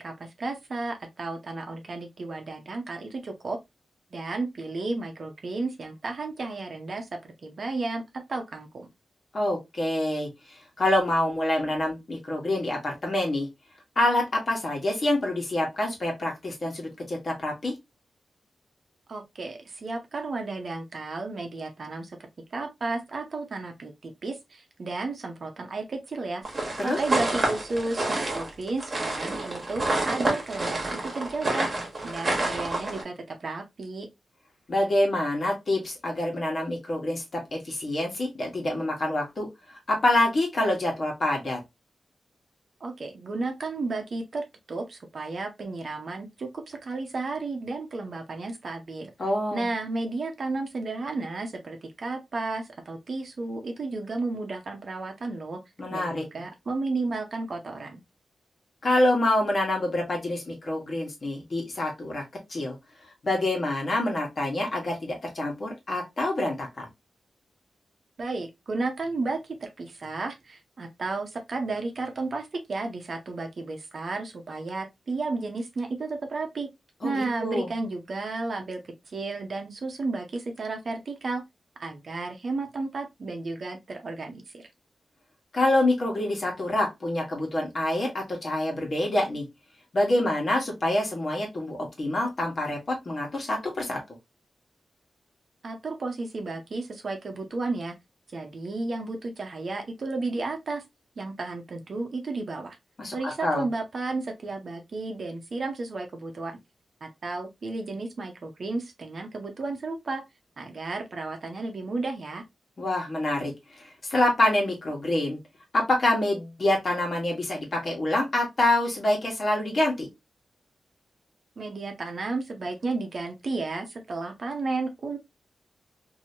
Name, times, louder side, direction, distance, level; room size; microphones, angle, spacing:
voice 1, 0.0-3.6 4.1-8.9 19.1-22.2 22.5-26.4 26.8-31.7 32.0-34.1 42.8-49.1 49.5-55.6 55.9-58.0 68.2-76.7 77.0-78.8 79.1-81.4 81.8-84.7 95.6-97.9 98.3-100.8 101.2-102.8 103.1-106.6 107.0-110.2 110.6-112.4 121.6-125.2, right 3 dB, 55° right, 0.7 m, -33 dB
voice 2, 9.3-13.5 13.9-17.7 26.8-27.0 34.7-41.6 49.2-49.7 55.8-56.4 58.8-62.2 62.5-62.8 63.2-66.9 77.0-77.7 85.5-89.4 89.9-94.0 103.0-103.7 112.8-115.4 115.7-120.1, left 1 dB, 45° left, 1.3 m, -26 dB
sound 1, 26.4-33.0, right 2 dB, 40° right, 1.2 m, -28 dB
2.9 x 2.7 x 2.7 m
wide cardioid pair, 110°, 0 cm